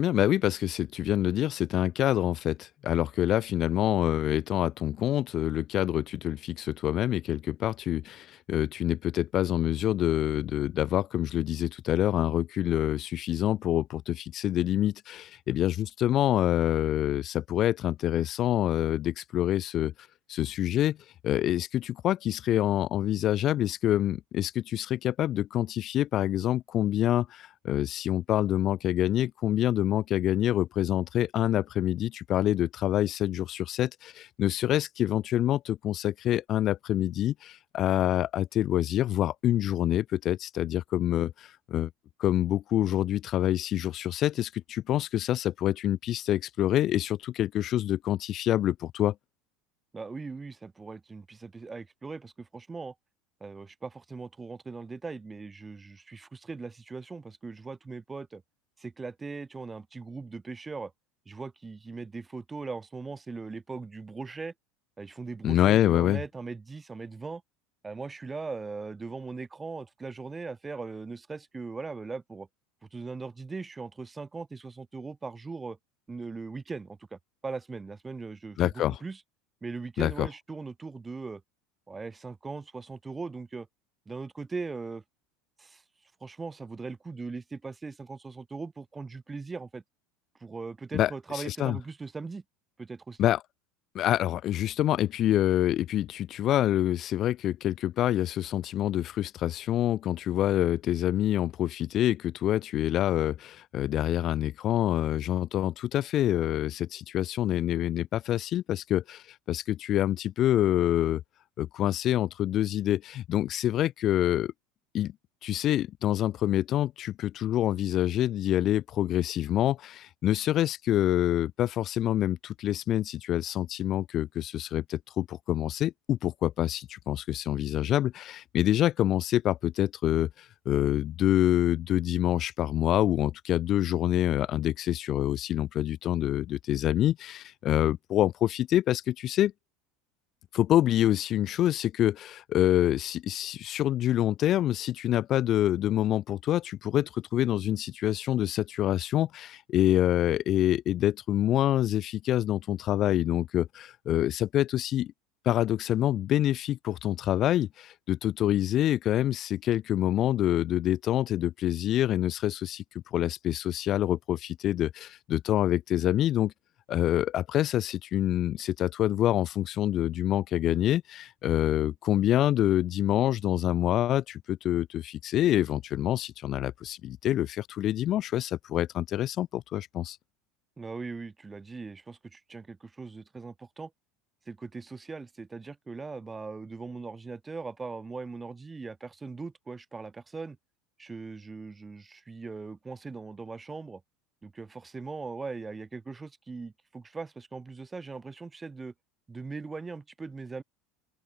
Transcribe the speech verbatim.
Bien, bah, oui, parce que c'est tu viens de le dire, c'était un cadre, en fait. Alors que là, finalement, heu, étant à ton compte, heu, le cadre, tu te le fixes toi-même et quelque part, tu, heu, tu n'es peut-être pas en mesure de de d'avoir, comme je le disais tout à l'heure, un recul, heu, suffisant pour pour te fixer des limites. Et bien, justement, heu, ça pourrait être intéressant, heu, d'explorer ce ce sujet. Heu, est-ce que tu crois qu'il serait en envisageable, est-ce que, mmh, est-ce que tu serais capable de quantifier, par exemple, combien, Heu, si on parle de manque à gagner, combien de manque à gagner représenterait un après-midi? Tu parlais de travail sept jours sur sept. Ne serait-ce qu'éventuellement te consacrer un après-midi à à tes loisirs, voire une journée peut-être, c'est-à-dire comme, heu heu, comme beaucoup aujourd'hui travaillent six jours sur sept. Est-ce que tu penses que ça, ça pourrait être une piste à explorer et surtout quelque chose de quantifiable pour toi? Bah, oui, oui, ça pourrait être une piste à pé à explorer parce que franchement, hein, heu, je suis pas forcément trop rentré dans le détail, mais je je suis frustré de la situation parce que je vois tous mes potes s'éclater. Tu vois, on a un petit groupe de pêcheurs, je vois qu'ils qu'ils mettent des photos. Là, en ce moment, c'est le l'époque du brochet. Heu, ils font des brochets Ouais, de ouais, un ouais. mètre, un mètre dix, un mètre vingt. Heu, moi, je suis là, heu, devant mon écran, heu, toute la journée à faire, heu, ne serait-ce que voilà, là, pour pour te donner un ordre d'idée, je suis entre cinquante et soixante euros par jour, heu, ne le week-end en tout cas, pas la semaine. La semaine, heu, je fais beaucoup D'accord, plus. Mais le week-end, ouais, d'accord. je tourne autour de, heu, ouais, cinquante soixante euros. Donc heu, d'un autre côté, heu, franchement, ça vaudrait le coup de laisser passer cinquante soixante euros pour prendre du plaisir, en fait. Pour, heu, Bah, peut-être, heu, c'est travailler peut-être un ça. peu plus le samedi, peut-être aussi. Bah, bah, alors justement et puis, heu et puis tu tu vois, heu, c'est vrai que quelque part, il y a ce sentiment de frustration quand tu vois, heu, tes amis en profiter et que toi, tu es là, heu heu, derrière un écran, heu, j'entends tout à fait, heu, cette situation n'est n'est n'est pas facile parce que parce que tu es un petit peu, heu heu, coincé entre deux idées. Donc c'est vrai que il tu sais, dans un premier temps, tu peux toujours envisager d'y aller progressivement. Ne serait-ce que pas forcément même toutes les semaines si tu as le sentiment que que ce serait peut-être trop pour commencer ou pourquoi pas si tu penses que c'est envisageable. Mais déjà commencer par peut-être, heu heu, deux 2 dimanches par mois ou en tout cas deux journées, heu, indexées sur, heu, aussi l'emploi du temps de de tes amis, heu, pour en profiter parce que tu sais, faut pas oublier aussi une chose, c'est que, heu, si si sur du long terme, si tu n'as pas de de moment pour toi, tu pourrais te retrouver dans une situation de saturation et heu et et d'être moins efficace dans ton travail. Donc, heu heu, ça peut être aussi paradoxalement bénéfique pour ton travail de t'autoriser quand même ces quelques moments de de détente et de plaisir et ne serait-ce aussi que pour l'aspect social, reprofiter de de temps avec tes amis. Donc, Heu, après ça, c'est une c'est à toi de voir en fonction de du manque à gagner, heu, combien de dimanches dans un mois tu peux te te fixer et éventuellement, si tu en as la possibilité, le faire tous les dimanches. Ouais, ça pourrait être intéressant pour toi, je pense. Bah, oui, oui, tu l'as dit et je pense que tu tiens quelque chose de très important, c'est le côté social. C'est-à-dire que là, bah, heu, devant mon ordinateur, à part moi et mon ordi, il y a personne d'autre, quoi. Je parle à personne. Je je je je suis, heu, coincé dans dans ma chambre. Donc heu, forcément, heu, ouais, il y a il y a quelque chose qui qu'il faut que je fasse parce qu'en plus de ça, j'ai l'impression, tu sais, de de m'éloigner un petit peu de mes amis.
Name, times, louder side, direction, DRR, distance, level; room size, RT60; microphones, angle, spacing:
voice 1, 0.0-19.9 20.3-21.0 21.2-41.9 42.2-49.1 65.4-66.2 78.6-79.0 80.0-80.3 90.9-91.8 93.2-93.4 93.9-111.2 111.6-114.5 114.9-115.1 115.4-139.5 140.5-155.1 155.4-166.5 166.9-180.2, left 12 dB, 45° left, 0.9 m, -26 dB
voice 2, 49.9-52.9 53.4-58.4 58.8-60.9 61.3-64.5 65.0-67.4 67.8-72.5 72.9-75.8 76.1-79.2 79.6-81.4 81.9-83.7 84.1-85.0 85.6-85.8 86.2-89.8 90.4-92.4 92.8-93.2 180.8-183.9 184.5-190.6 191.0-194.0 194.4-198.9 199.3-200.6, right 4 dB, 15° right, 5.5 m, -39 dB
open air
supercardioid pair, 105°, 0 cm